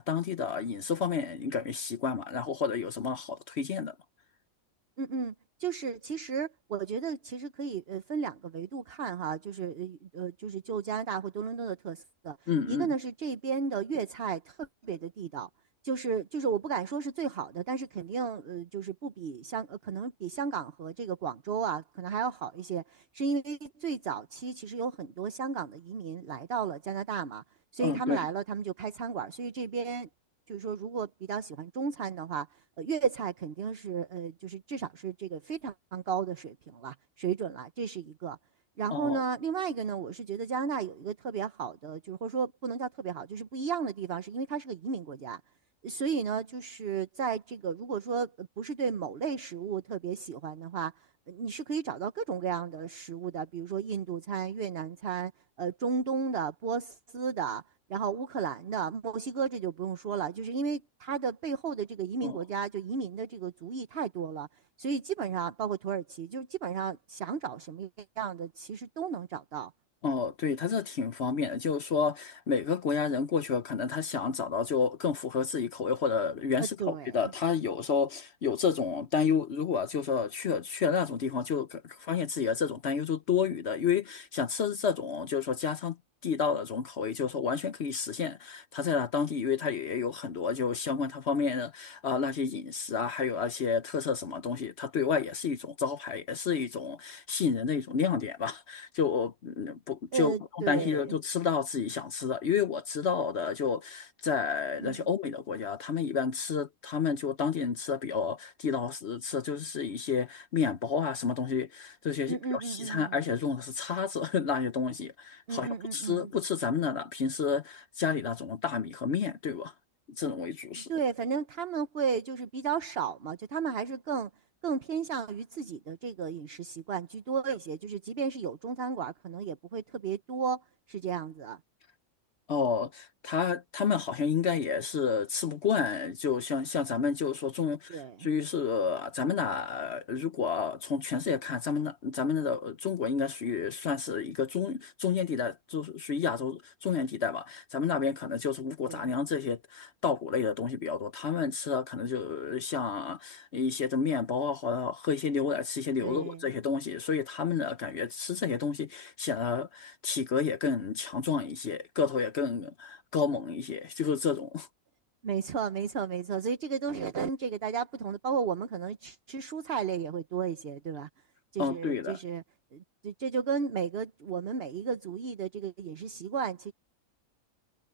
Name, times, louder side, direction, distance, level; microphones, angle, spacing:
voice 1, 0.0-3.9 12.5-12.9 27.8-28.3 38.9-39.2 62.2-62.4 70.0-86.0 86.2-119.7 120.2-120.9 132.5-164.7 171.6-172.2, left 6 dB, 55° left, 1.0 m, -30 dB
voice 2, 5.0-5.3 5.6-15.5 15.8-27.4 27.7-30.1 30.5-32.5 32.8-38.4 38.8-45.4 45.8-50.9 51.3-55.3 55.6-57.6 57.9-64.5 64.8-67.9 68.2-69.7 76.6-77.2 100.1-101.2 104.8-105.1 112.3-113.2 115.5-116.3 120.8-124.3 124.6-130.6 130.9-131.6 137.9-138.3 148.9-149.1 156.0-156.4 165.2-171.1 171.5-172.4 172.7-176.7, right 6 dB, 50° right, 1.1 m, -34 dB
omnidirectional pair, 1.4 m